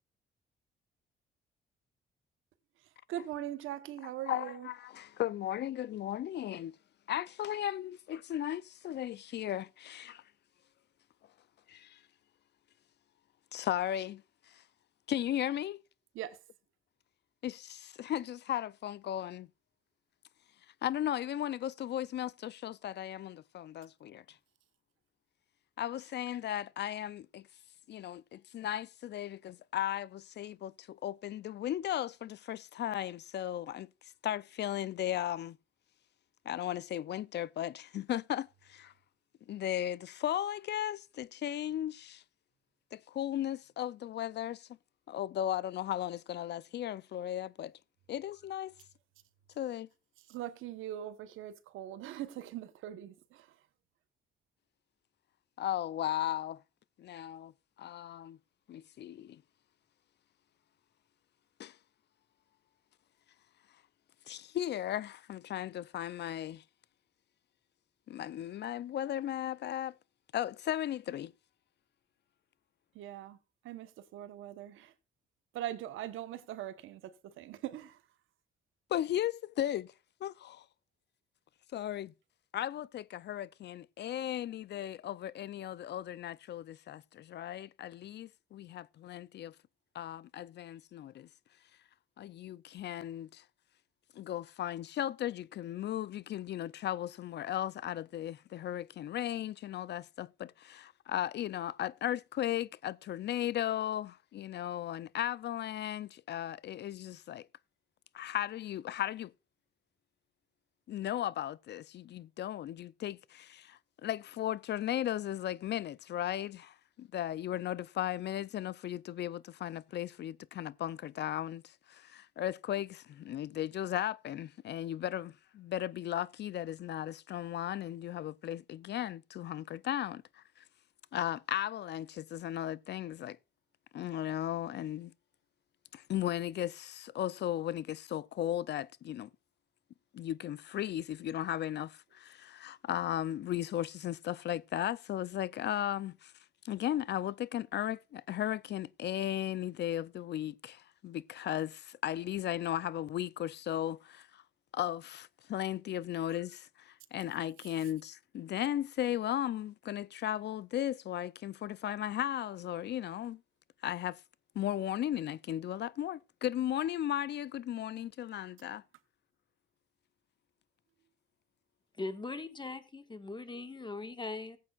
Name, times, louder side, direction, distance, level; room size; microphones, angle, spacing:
voice 1, 3.1-4.7 16.1-16.4 50.3-53.5 72.9-73.4 73.6-74.9 75.5-78.0, right 12 dB, 85° right, 1.1 m, -41 dB
voice 2, 4.3-6.8 7.1-10.2 11.7-12.0 13.5-14.6 15.1-15.8 17.4-19.5 20.8-24.4 25.8-27.5 27.9-35.6 36.5-38.9 39.5-42.2 42.9-44.7 45.1-47.7 48.1-48.7 49.6-49.9 55.6-56.6 57.0-57.5 57.8-58.4 58.7-59.4 61.6-61.8 64.3-66.6 68.1-70.0 70.3-71.3 78.9-79.9 80.2-80.6 81.7-82.1 82.5-89.6 89.9-91.3 92.2-93.4 94.2-107.5 108.1-109.3 110.9-130.6 131.1-133.4 133.9-135.1 135.9-139.3 140.1-146.3 146.6-154.4 154.7-163.4 163.8-164.2 164.6-168.8, left 12 dB, 60° left, 0.5 m, -36 dB
voice 3, 172.0-174.6, left 3 dB, 25° left, 1.5 m, -40 dB
18.5 x 8.5 x 2.4 m
cardioid pair, 90°, 20 cm